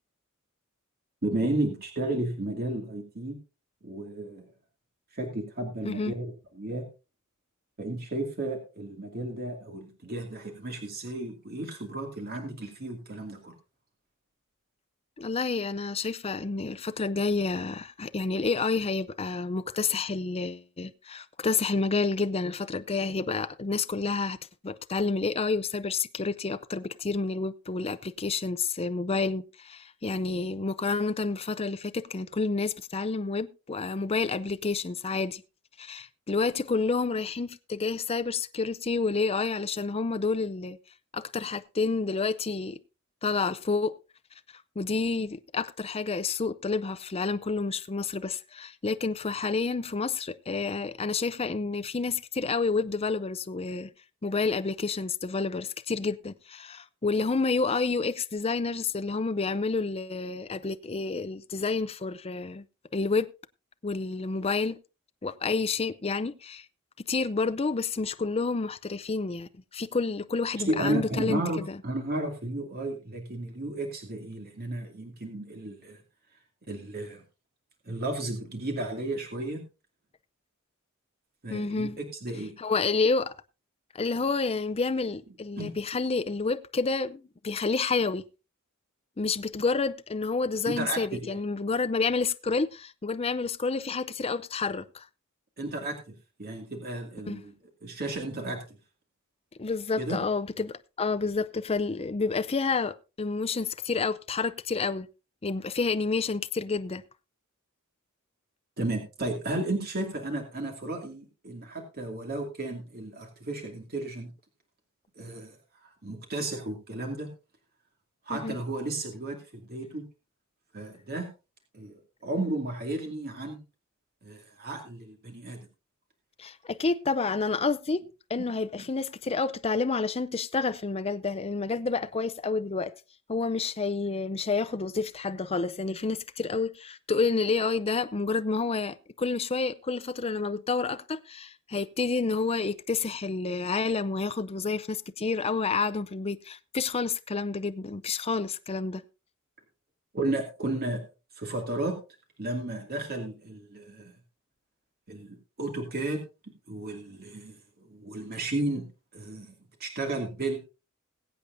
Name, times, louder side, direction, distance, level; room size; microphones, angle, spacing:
voice 1, 1.2-3.4 3.8-4.5 5.1-6.3 6.5-6.9 7.8-13.5 70.6-76.0 76.7-77.2 77.9-79.6 81.4-82.5 85.6-85.7 90.7-91.4 95.6-96.0 96.4-97.5 97.8-98.6 100.0-100.2 108.8-114.3 115.2-115.5 115.8-117.3 118.3-120.0 120.7-121.3 121.7-121.9 122.2-123.6 124.2-125.7 128.8-128.9 150.1-151.0 151.4-152.0 152.4-154.1 155.1-156.2 156.7-158.9 159.1-159.5 159.8-160.6, right 2 dB, 45° right, 2.4 m, -33 dB
voice 2, 15.2-24.4 24.6-35.4 35.8-40.8 41.1-42.8 43.2-43.9 44.8-53.9 54.2-62.6 62.9-63.3 63.8-64.8 65.2-66.7 67.1-71.4 71.7-71.8 81.5-82.0 82.6-83.3 83.9-88.2 89.2-95.0 97.3-97.4 99.6-105.1 105.4-107.0 118.3-118.6 126.4-128.0 128.3-132.9 133.3-149.0, left 4 dB, 30° left, 0.5 m, -29 dB
21.5 x 8.4 x 2.6 m
head